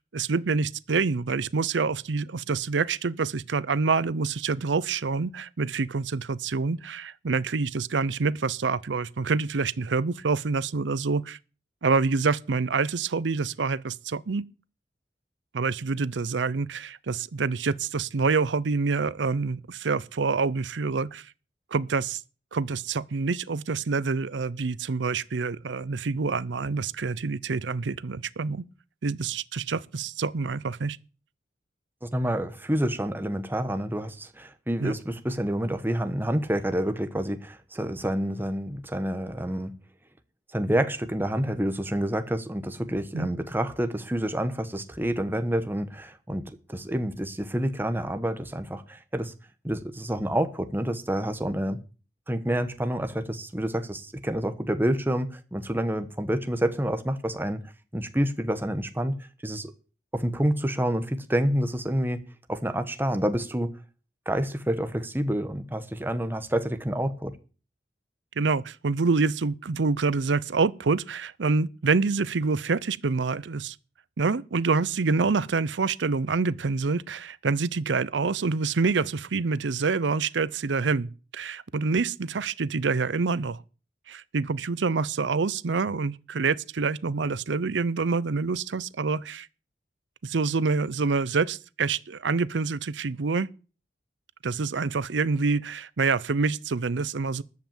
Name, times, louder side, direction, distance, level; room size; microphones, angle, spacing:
voice 1, 0.0-11.4 11.8-14.4 15.5-21.3 21.7-22.2 22.5-28.6 29.0-31.0 34.8-34.9 43.1-43.3 68.4-73.8 74.2-83.6 84.1-89.5 90.2-93.5 94.4-97.4, right 4 dB, 85° right, 0.6 m, -26 dB
voice 2, 32.0-39.7 40.5-49.3 49.6-51.8 52.3-57.6 57.9-59.2 59.4-59.7 60.1-62.2 62.5-63.7 64.3-67.3, right 1 dB, 10° right, 1.1 m, -28 dB
13.5 x 5.7 x 8.8 m
head